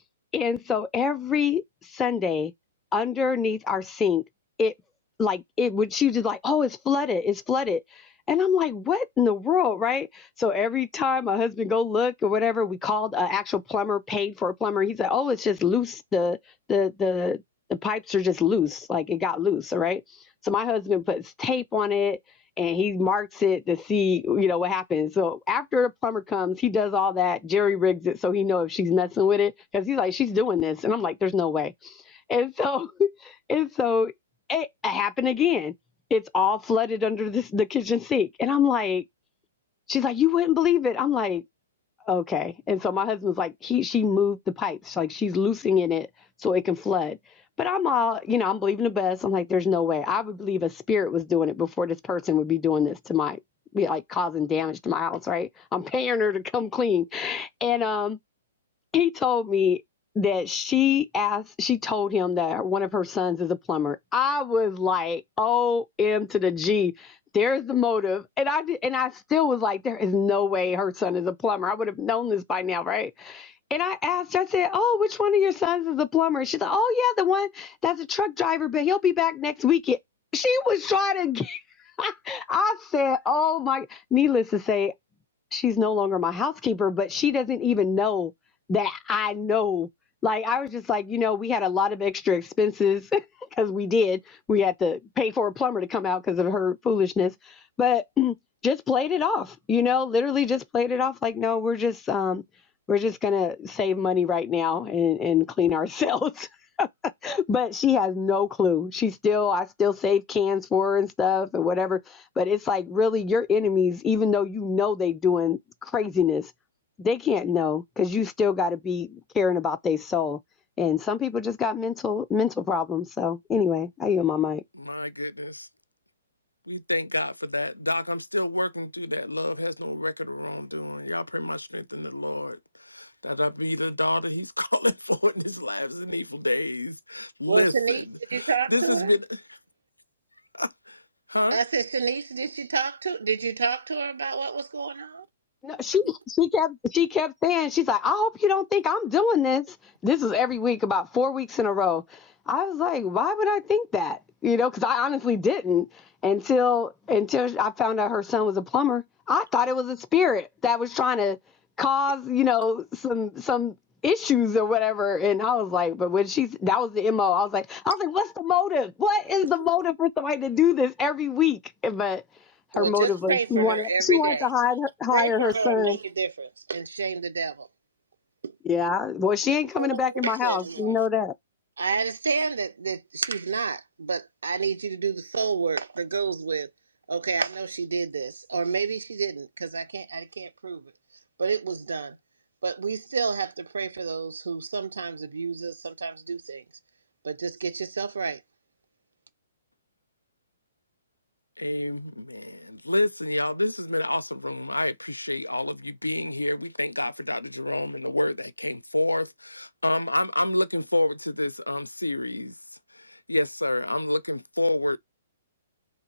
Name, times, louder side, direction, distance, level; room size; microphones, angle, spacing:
voice 1, 0.3-2.5 2.9-4.2 4.6-4.7 5.2-7.8 8.3-16.4 16.7-17.4 17.7-20.0 20.4-22.2 22.6-32.0 32.3-34.1 34.5-35.7 36.1-39.0 39.9-41.4 42.1-46.1 46.4-47.2 47.6-53.4 53.7-58.2 58.9-59.8 60.2-80.0 80.3-81.6 82.0-84.9 85.5-88.3 88.7-89.9 90.2-93.2 93.6-98.4 98.6-102.4 102.9-106.5 106.8-106.9 107.2-116.5 117.0-120.4 120.8-124.6 145.6-149.8 150.0-155.9 156.2-161.4 161.8-163.7 164.0-172.2 172.7-176.0 178.6-181.3, left 6 dB, 15° left, 0.3 m, -24 dB
voice 2, 124.7-125.7 126.7-138.0 138.3-139.6 140.5-141.0 141.3-141.6 201.6-212.5 212.9-215.0, left 1 dB, 85° left, 0.3 m, -28 dB
voice 3, 137.5-138.0 138.3-139.1 141.5-145.3 172.7-174.5 175.1-177.7 178.4-178.5 179.8-180.9 181.8-186.7 187.1-190.9 191.4-192.2 192.6-196.6 197.2-198.4, right 5 dB, 70° right, 0.4 m, -28 dB
3.2 x 2.8 x 3.8 m
figure-of-eight pair, 120°, 0 cm